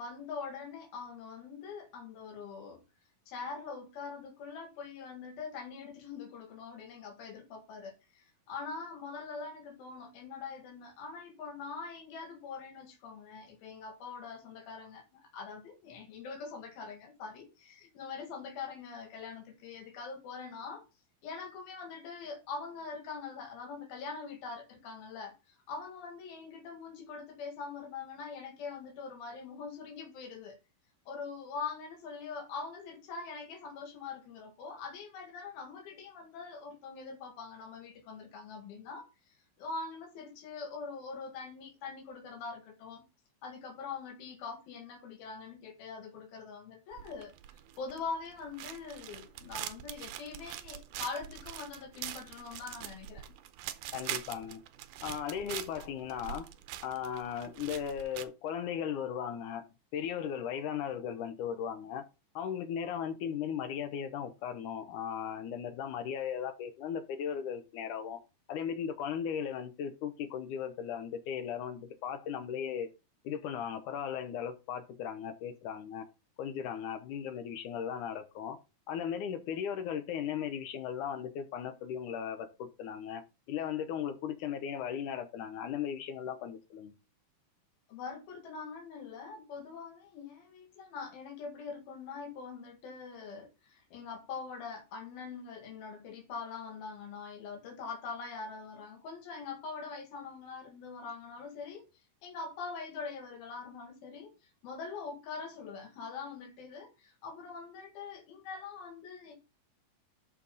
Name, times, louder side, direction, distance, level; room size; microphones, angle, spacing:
voice 1, 0.0-2.8 3.3-20.8 21.2-30.6 31.1-43.0 43.4-53.2 87.9-101.9 102.2-104.3 104.6-109.3, left 5 dB, 90° left, 3.7 m, -43 dB
sound 1, 46.9-58.2, right 12 dB, 75° right, 2.1 m, -44 dB
voice 2, 53.9-54.6 55.0-56.5 56.8-59.7 59.9-62.0 62.4-68.2 68.5-72.9 73.2-76.1 76.4-78.6 78.9-83.2 83.5-86.9, left 8 dB, 70° left, 2.1 m, -37 dB
12.5 x 4.5 x 3.9 m
omnidirectional pair, 4.1 m